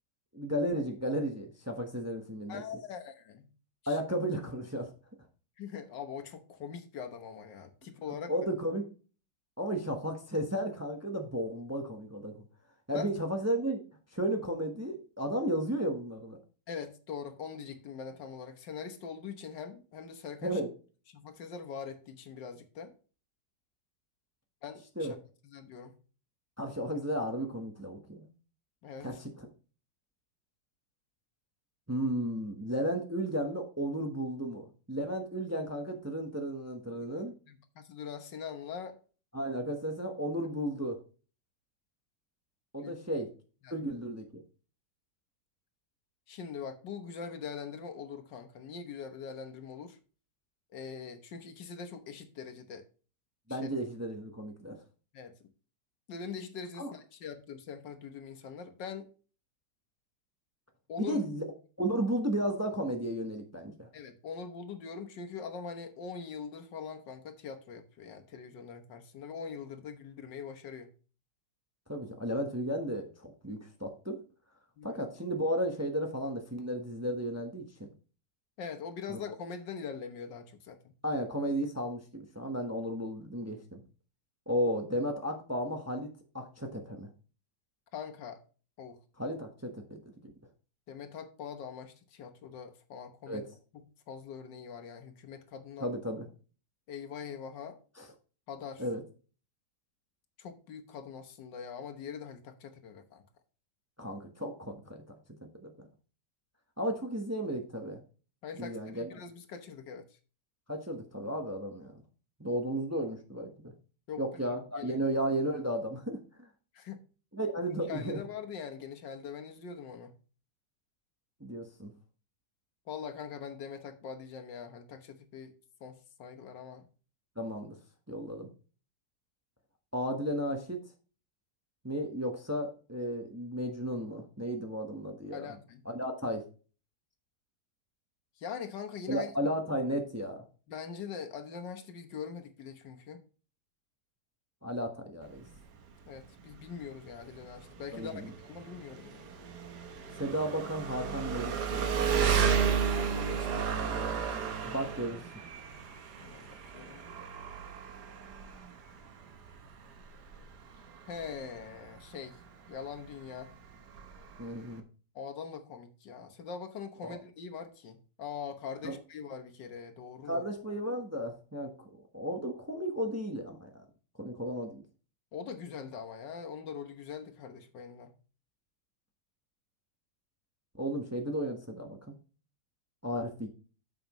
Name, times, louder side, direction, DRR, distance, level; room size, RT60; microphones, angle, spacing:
voice 1, 0.3-2.6 3.9-4.9 8.3-8.9 9.6-12.4 12.9-13.8 14.1-16.4 20.4-20.7 25.0-25.1 26.6-28.3 29.0-29.3 31.9-37.3 39.3-41.0 42.7-43.3 43.7-44.4 53.5-54.8 56.8-56.9 61.0-61.4 61.8-63.9 71.9-74.2 74.8-77.9 79.1-79.2 81.0-83.8 84.5-86.1 86.3-87.1 89.2-90.3 93.3-93.4 95.8-96.3 98.0-98.1 98.8-99.0 104.0-105.1 105.6-105.9 106.8-108.0 108.5-109.1 110.7-112.0 112.4-113.7 114.2-116.5 117.3-118.2 121.4-121.9 127.4-127.8 128.1-128.5 129.9-130.8 131.8-135.6 135.9-136.4 139.1-140.4 144.6-145.4 147.9-148.3 150.2-151.9 154.6-155.2 164.4-164.8 167.0-167.2 168.8-168.9 170.3-173.7 174.2-174.8 180.8-182.1 183.0-183.5, equal, 10° right, 3 dB, 0.9 m, -34 dB
voice 2, 2.5-3.5 3.8-4.0 5.6-8.3 12.9-13.1 16.7-20.6 21.1-22.9 24.6-25.2 25.4-26.0 28.8-29.2 37.5-39.0 42.8-42.9 43.6-43.8 46.3-50.0 50.7-52.8 53.5-53.7 55.1-55.5 56.1-59.1 60.9-61.2 63.9-70.9 74.8-74.9 78.6-80.9 87.9-88.4 88.8-89.0 90.9-93.5 93.7-95.9 96.9-97.8 98.5-98.8 100.4-103.2 108.4-110.2 114.1-114.2 114.5-115.1 116.7-117.0 117.9-120.2 122.9-125.5 125.8-126.9 135.3-135.9 138.4-139.3 140.7-143.2 146.1-149.3 152.9-154.2 156.2-157.1 161.1-162.4 162.7-163.5 165.2-170.4 175.3-178.1, left 6 dB, 85° left, 7 dB, 1.8 m, -43 dB
Engine, 145.2-164.8, right 7 dB, 70° right, 1.6 m, -34 dB
9.1 x 6.9 x 3.0 m, 0.36 s
omnidirectional pair, 1.9 m